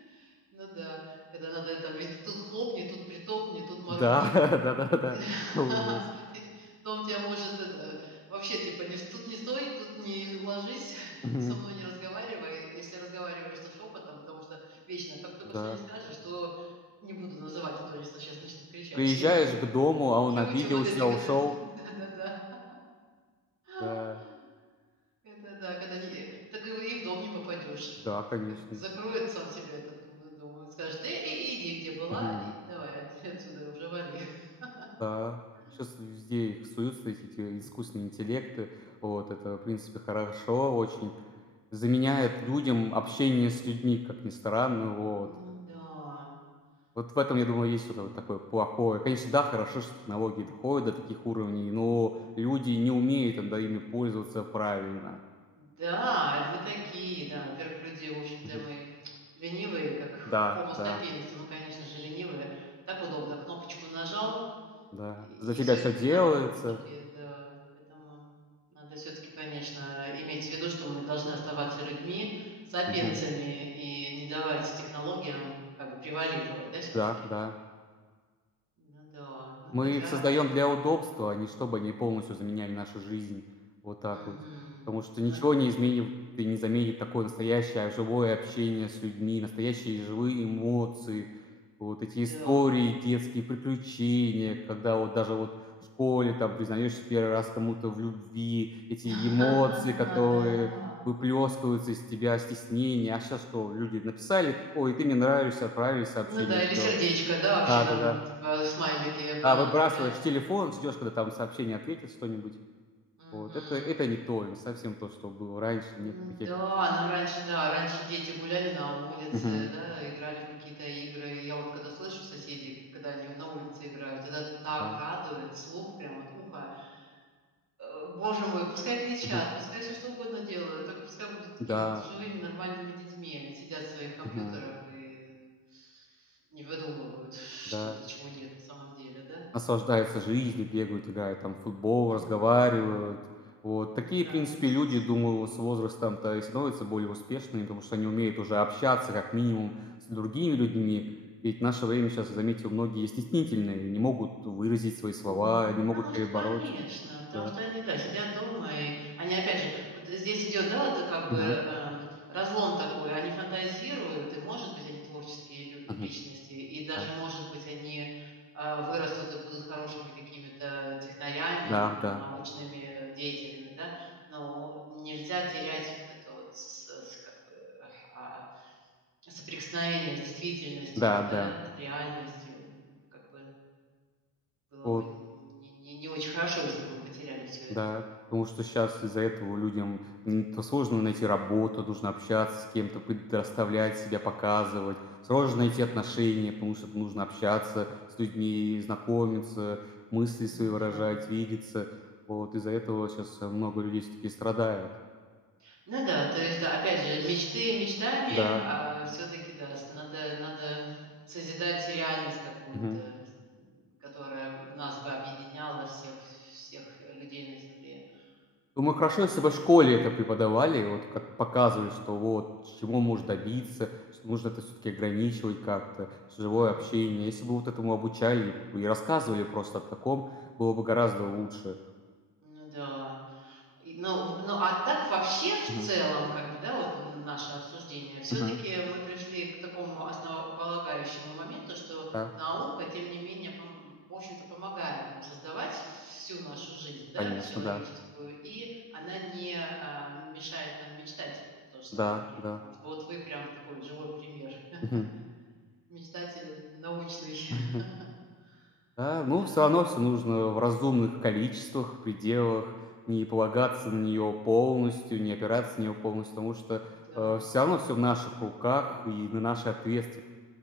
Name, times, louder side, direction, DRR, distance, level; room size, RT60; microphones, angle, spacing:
voice 1, 0.0-4.3 5.1-15.2 15.5-16.7 17.0-19.5 20.3-21.3 21.7-22.3 23.7-24.4 25.2-28.0 28.7-34.9 35.6-35.9 45.2-46.4 55.6-58.8 59.4-64.4 65.2-66.4 66.9-67.6 67.9-68.3 68.7-77.0 78.8-80.4 84.1-84.9 85.2-85.4 92.3-92.8 99.0-101.0 106.3-108.1 108.4-110.1 113.2-113.9 116.0-127.1 127.8-135.4 135.7-136.0 136.5-139.5 142.1-142.5 143.9-144.6 155.3-176.0 176.3-178.8 179.2-182.7 183.1-183.5 184.7-187.7 195.4-195.6 200.4-201.1 205.6-211.0 211.3-213.2 214.0-218.0 219.0-219.5 226.5-226.7 232.4-242.0 242.3-251.3 251.7-252.2 252.6-255.0 255.9-258.0 258.5-258.6 259.4-259.7 267.1-267.5, right 2 dB, 45° right, -4 dB, 4.1 m, -36 dB
voice 2, 3.9-5.2 5.5-6.0 11.2-11.6 15.5-15.8 18.9-21.6 23.8-24.2 28.0-28.8 32.1-32.5 35.0-35.4 35.8-41.1 41.7-45.3 47.0-55.2 58.5-58.7 60.3-61.0 64.9-66.8 73.0-73.2 76.9-77.5 79.7-83.4 83.8-84.4 84.9-86.1 86.4-91.3 91.8-95.7 96.0-100.7 101.1-106.9 107.7-108.2 109.4-112.5 113.3-116.1 116.4-116.5 119.3-119.7 124.8-124.9 129.3-129.4 131.6-132.0 134.3-134.6 137.7-138.0 139.5-143.2 143.6-151.0 151.4-156.6 157.3-157.5 161.3-161.6 165.9-166.1 166.9-167.1 171.6-172.2 181.0-181.5 184.8-185.1 187.7-188.0 188.3-201.9 202.3-204.9 208.3-208.6 212.7-213.0 218.8-231.8 235.7-235.9 238.3-238.6 242.1-242.3 247.2-247.8 251.9-252.6 254.8-255.1 257.5-257.8 259.0-262.7 263.1-270.2, left 2 dB, 10° left, 6 dB, 0.4 m, -29 dB
15.0 x 8.6 x 7.8 m, 1.5 s
wide cardioid pair, 155°, 40 cm